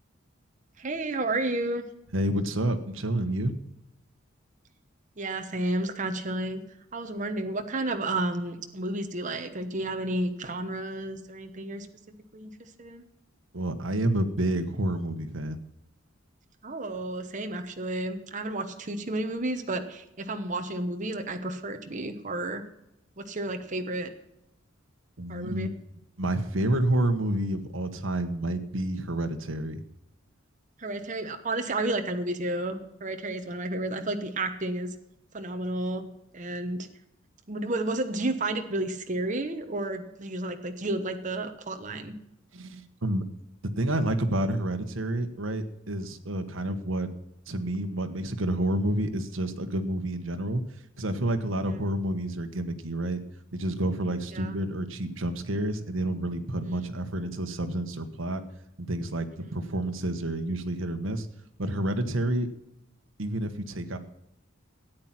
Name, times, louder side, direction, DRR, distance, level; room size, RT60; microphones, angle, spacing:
voice 1, 0.8-1.8 5.2-6.6 6.9-11.9 12.3-13.0 16.6-22.6 23.2-24.1 25.3-25.7 30.8-34.9 35.3-36.1 36.3-36.9 37.5-42.1 51.7-51.8 54.3-54.5 56.6-56.8, right 2 dB, 40° right, 6 dB, 1.1 m, -31 dB
voice 2, 2.1-3.6 13.5-15.6 25.2-25.7 26.2-29.8 42.5-43.2 43.8-47.1 47.5-50.6 51.0-53.2 53.5-58.4 58.8-61.3 61.6-62.5 63.2-64.0, right 1 dB, 75° right, 8 dB, 1.3 m, -29 dB
13.5 x 9.1 x 5.9 m, 0.84 s
head